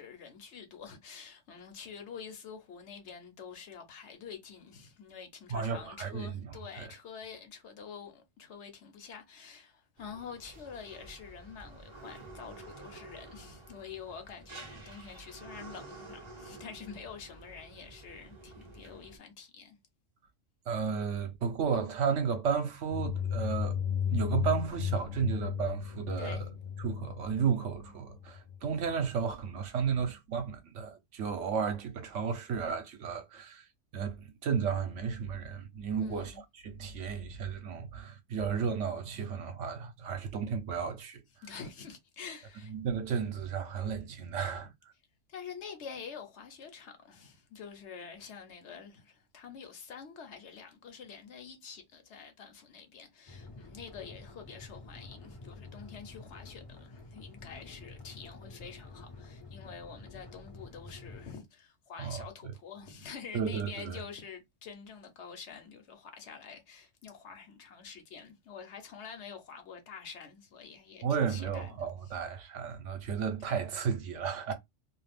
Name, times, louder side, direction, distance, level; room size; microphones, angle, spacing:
voice 1, 0.0-19.8 26.2-26.5 36.0-36.4 41.4-42.7 45.3-72.2, left 6 dB, 65° left, 1.0 m, -47 dB
voice 2, 5.5-6.9 20.7-23.7 24.1-26.4 26.8-33.6 33.9-36.3 36.6-41.2 42.7-44.9 62.0-62.5 63.3-64.0 71.0-74.5, right 6 dB, 70° right, 1.0 m, -33 dB
Construction site, 10.0-19.2, right 2 dB, 30° right, 0.6 m, -50 dB
sound 1, 22.9-28.7, left 8 dB, 90° left, 1.0 m, -34 dB
sound 2, 53.3-61.3, left 3 dB, 30° left, 0.5 m, -49 dB
2.5 x 2.3 x 3.3 m
omnidirectional pair, 1.3 m